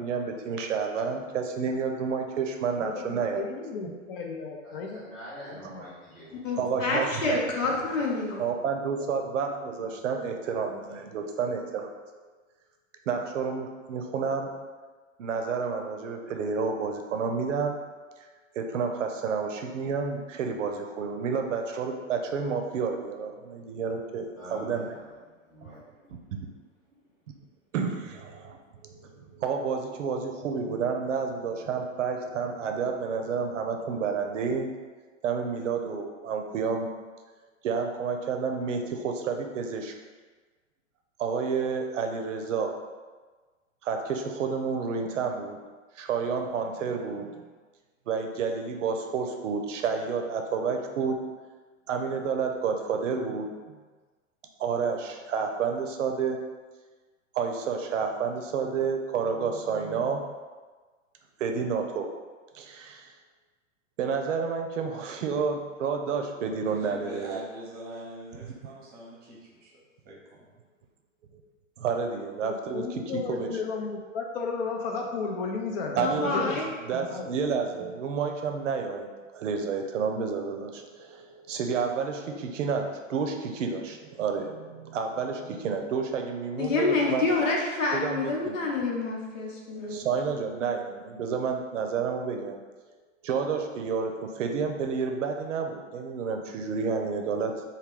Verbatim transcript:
میگم به تیم شهروند کسی نمیاد رو مایکش من نقشه نیام آقا کسی کارت مگه آقا من دو ساعت وقت گذاشتم احترام بذارید لطفاً احترام بذارید نقشه رو میخونم نظرم هم راجع به پلیرها و بازیکنان میدم بهتونم خسته نباشید میگم خیلی بازی خوبی بود میلاد بچه‌ها رو بچهای مافیا رو بیار اون دیگه رو که نبودن آقا بازی که بازی خوبی بود هم نظم داشت هم فکت هم ادب به نظرم همتون برنده‌اید دم میلاد و عمو پویام گرم کمک کردن مهدی خسروی پزشک بود آقای علیرضا خطکش خودمون رویینتن بود شایان هانتر بود وحید جلیلی باسپورس بود شیاد اتابک بود امین عدالت گادفادر بود آرش شهروند ساده آیسا شهروند ساده کاراگاه ساینا فدی ناتو به نظر من که مافیا را داشت بدی رو نده علیرضا رای نمیده فکر کنم ساینا کیک میشد فکر کنم آره دیگه رفته بود که کیکو بشه مثبت داره به من فقط بلبلی میزنه علیرضا دست یه لحظه رو مایک هم نیایید علیرضا احترام بذار داشت سری اولش که کیکی نداشت دوش کیکی داشت آره اولش کیکی نداشت دوش اگه میمون دیگه مهدی آرش فهمیده بودن دیگه مافیاس بوده ساینا جان نیایید بذار من نظرمو بگم جا داشت که یارتون فدی هم پلیر بدی نبود نمیدونم چجوری امین عدالت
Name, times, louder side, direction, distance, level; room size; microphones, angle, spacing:
voice 1, 0.0-3.4 6.6-7.4 7.7-7.8 8.4-12.1 13.1-14.5 15.2-17.8 18.5-24.9 27.7-28.6 28.8-34.8 35.2-36.9 37.6-39.9 41.2-42.7 43.8-45.6 46.0-47.4 48.1-51.2 51.9-53.5 54.6-56.4 57.3-60.2 61.4-62.1 62.5-63.1 64.0-67.4 71.8-73.6 75.9-76.5 76.9-87.3 87.9-88.6 89.9-92.6 93.2-97.6, right 5 dB, 70° right, 0.6 m, -30 dB
voice 2, 2.8-5.0 72.4-76.0 76.2-76.5 77.1-77.3, left 4 dB, 50° left, 0.6 m, -34 dB
voice 3, 4.6-6.4 23.8-23.9 24.3-26.1 27.0-27.1, equal, ahead, 0.3 m, -46 dB
voice 4, 6.4-8.5 76.0-76.7 86.6-90.0, left 3 dB, 75° left, 1.0 m, -28 dB
voice 5, 66.6-70.5, right 1 dB, 25° right, 0.8 m, -43 dB
3.1 x 2.2 x 3.6 m
hypercardioid pair, 115°, 39 cm